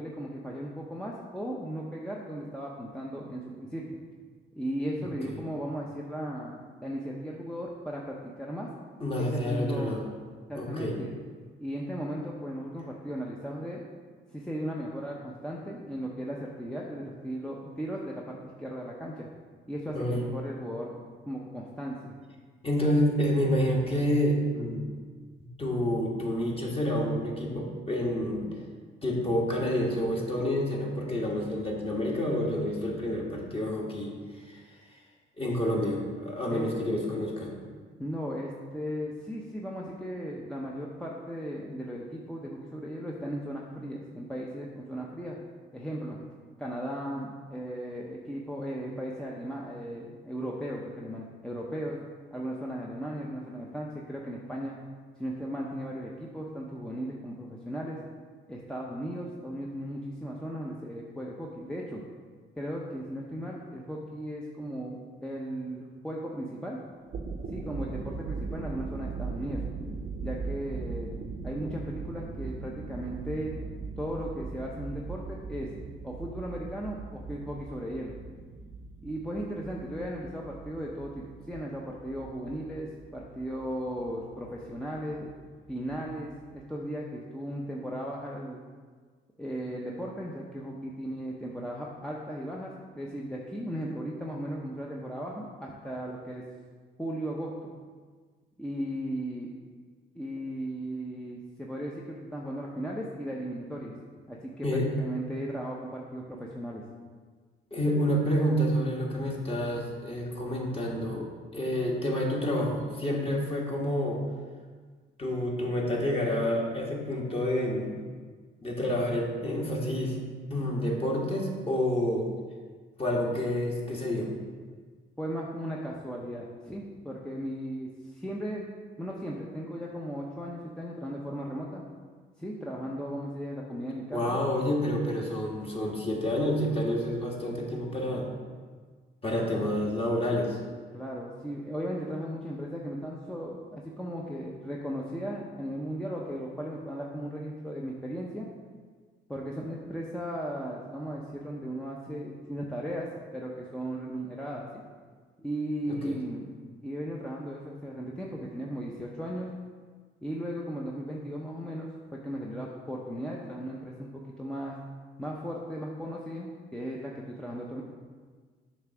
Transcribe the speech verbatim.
como que fallar un poco más o no pegar donde estaba apuntando en su principio. Y eso le dio como, vamos a decir, la, la iniciativa al jugador para practicar más. Más hacia el otro lado. Exactamente. Okay. Y en este momento, pues en los últimos partidos analizados de él, sí se dio una mejora constante en lo que es la asertividad de los tiro, tiros de la parte izquierda de la cancha. Y eso hace que mejore el jugador como constancia. Entonces, eh, me imagino que tu, tu nicho será un equipo en tipo canadiense o estadounidense, ¿no? Porque digamos en Latinoamérica, bueno, yo he visto el primer partido de hockey en Colombia, a menos que yo los conozca. No, este, sí, sí, vamos a decir que la mayor parte de, de los equipos de hockey sobre hielo están en zonas frías, en países con zonas frías. Ejemplo, Canadá, eh, equipo, eh, países alema, eh, europeos, europeos, algunas zonas de Alemania, algunas zonas de Francia. Creo que en España, si no estoy mal, tiene varios equipos, tanto juveniles como profesionales. Estados Unidos, Estados Unidos tiene muchísimas zonas donde se juega el hockey. De hecho, creo que si no estoy mal, el hockey es como el juego principal, sí, como el deporte principal en algunas zonas de Estados Unidos, ya que hay muchas películas que prácticamente todo lo que se hace en un deporte es o fútbol americano o hockey sobre hielo. Y pues es interesante, yo he analizado partidos de todo tipo, sí, he analizado partidos juveniles, partidos profesionales, finales. Estos días que estuvo en temporada baja eh, el deporte, ya que el hockey tiene temporadas altas y bajas, es decir, de aquí, un ejemplo, ahorita más o menos como la temporada baja hasta lo que es julio, agosto, y, y se podría decir que están jugando las finales y las eliminatorias, así que eh, prácticamente he trabajado con partidos profesionales. Eh, una pregunta sobre lo que me estás eh, comentando. Eh, tema de tu trabajo, ¿siempre fue como tu, tu meta llegar a ese punto de, de trabajar en énfasis en deportes o fue algo que, que se dio? Fue más como una casualidad, ¿sí? Porque mi, siempre, bueno siempre, tengo ya como ocho años, siete años trabajando de forma remota. Sí, trabajando, vamos a decir, en la comida en mi casa. Wow, oye, pero, pero son, son siete años, siete años es bastante tiempo para, para temas laborales. Claro, sí, obviamente trabajo en muchas empresas que no están so, así como que reconocidas a nivel mundial, o que los cuales me puedan dar como un registro de mi experiencia, porque son empresas, vamos a decir, donde uno hace distintas tareas, pero que son remuneradas, ¿sí? Y, okay. y he venido trabajando eso hace bastante tiempo, que tenía como dieciocho años. Y luego, como en dos mil veintidós más o menos, fue que me salió la oportunidad de trabajar en una empresa un poquito más, más fuerte, más conocida, que es la que estoy trabajando actualmente.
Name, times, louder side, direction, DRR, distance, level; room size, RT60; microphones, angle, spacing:
voice 1, 0.0-4.0 4.6-8.7 9.2-10.0 10.5-11.1 11.6-13.8 14.3-19.3 19.7-21.0 21.3-22.2 36.5-36.7 38.0-45.4 45.7-46.2 46.6-52.0 52.3-54.8 55.2-58.0 58.5-62.0 62.6-66.8 67.5-69.6 70.2-73.5 74.0-75.7 76.0-78.1 79.0-85.3 85.7-88.6 89.4-96.4 97.0-97.7 98.6-99.5 100.1-103.9 104.3-106.8 125.2-128.6 129.0-131.8 132.4-134.4 140.9-148.5 149.3-154.8 155.4-156.5 156.8-159.5 160.2-164.8 165.2-167.8, equal, 5° left, -3 dB, 0.7 m, -36 dB
voice 2, 5.0-5.4 9.0-10.0 10.5-11.0 19.8-20.2 22.6-24.8 25.6-28.5 29.0-34.1 34.5-34.6 35.4-37.5 104.6-104.9 107.7-114.2 115.2-117.9 118.6-120.2 120.5-122.3 123.0-124.3 134.1-138.3 139.2-140.6 155.9-156.2, equal, 30° left, -2 dB, 1.6 m, -29 dB
Nuclear distant, 66.9-86.6, right 4 dB, 50° right, 0.8 m, -40 dB
7.2 x 3.4 x 6.0 m, 1.5 s
cardioid pair, 90°, 20 cm